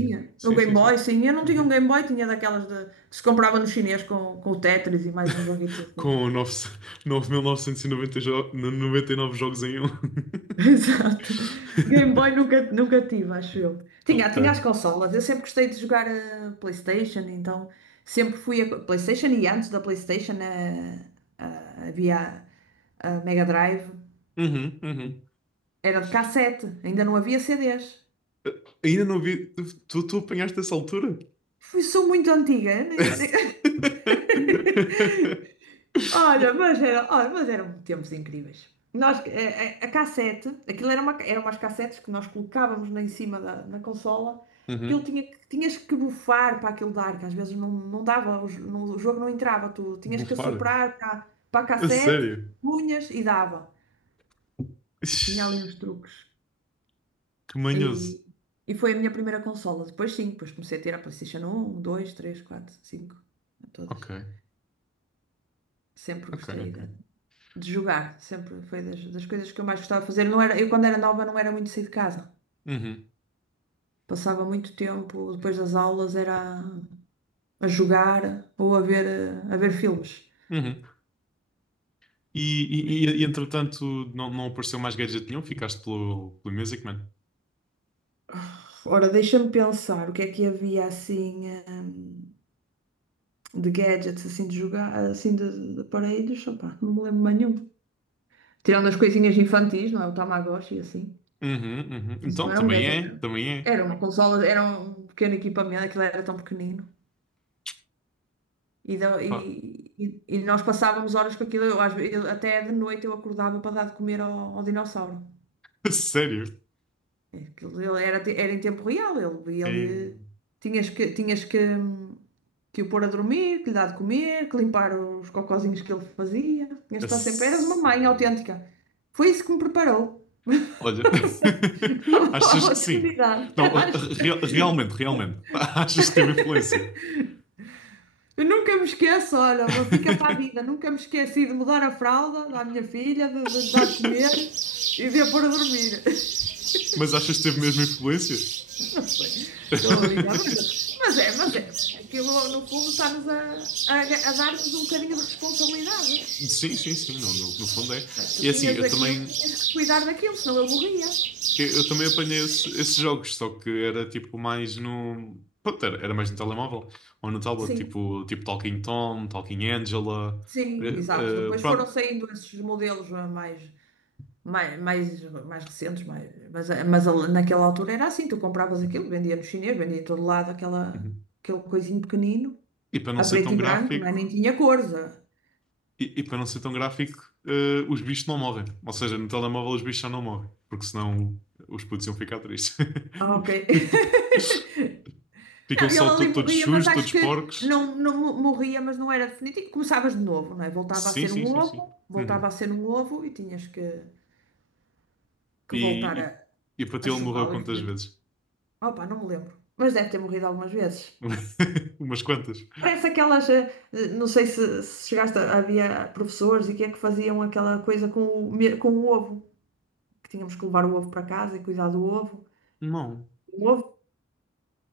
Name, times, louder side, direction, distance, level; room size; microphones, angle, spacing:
voice 1, 0.0-6.1 10.6-21.1 21.4-22.5 23.0-24.1 25.8-28.0 31.6-33.5 34.1-35.3 36.1-38.7 38.9-44.4 44.9-45.2 45.5-51.2 51.5-52.2 52.6-53.7 55.3-56.2 57.7-58.2 58.7-63.2 63.8-64.1 66.0-66.9 67.6-72.3 74.1-77.0 77.6-80.2 82.9-83.0 88.3-92.3 93.5-97.7 98.6-101.2 102.2-103.2 103.7-106.9 108.9-115.3 117.3-120.1 120.6-122.2 122.7-128.7 129.1-130.2 130.5-131.5 131.9-134.7 135.1-135.6 136.0-138.0 138.4-144.5 145.0-146.3 146.7-147.0 148.8-150.6 151.0-151.7 152.1-156.2 158.2-161.2 167.6-167.9 170.5-173.7 174.5-181.1 181.4-182.6 183.2-185.2 193.2-195.0 195.4-197.4 197.6-204.1 205.7-206.3 207.0-207.9 208.8-209.5 209.8-211.1 212.8-219.4 220.3-222.4 223.5-223.8, right 4 dB, 75° right, 0.7 m, -24 dB
voice 2, 5.3-10.6 11.2-12.0 14.4-14.5 24.4-25.1 28.4-28.6 28.8-31.2 33.0-33.2 33.6-35.4 35.9-36.2 44.7-44.9 50.1-50.6 51.8-52.4 55.0-55.7 57.5-58.1 63.9-64.3 66.3-66.9 72.7-73.0 80.5-80.8 82.3-87.0 101.4-103.7 109.3-109.4 115.8-116.5 119.6-120.2 127.0-127.4 130.8-133.0 133.6-136.8 139.7-140.4 143.8-144.1 147.0-148.4 149.7-150.6 151.5-151.7 156.4-159.3 161.6-166.8 167.2-170.4 170.8-171.8 180.9-181.1 182.9-184.0 186.0-190.4 190.7-191.3 191.7-193.4 193.7-193.8 194.4-194.6 195.7-197.7 200.9-201.5 202.2-202.4 205.7-206.2 206.8-208.1 211.2-212.9 222.8-223.2, equal, 5° left, 1.3 m, -27 dB
sound 1, 143.5-163.0, right 11 dB, 40° right, 0.6 m, -28 dB
16.5 x 15.5 x 2.7 m
head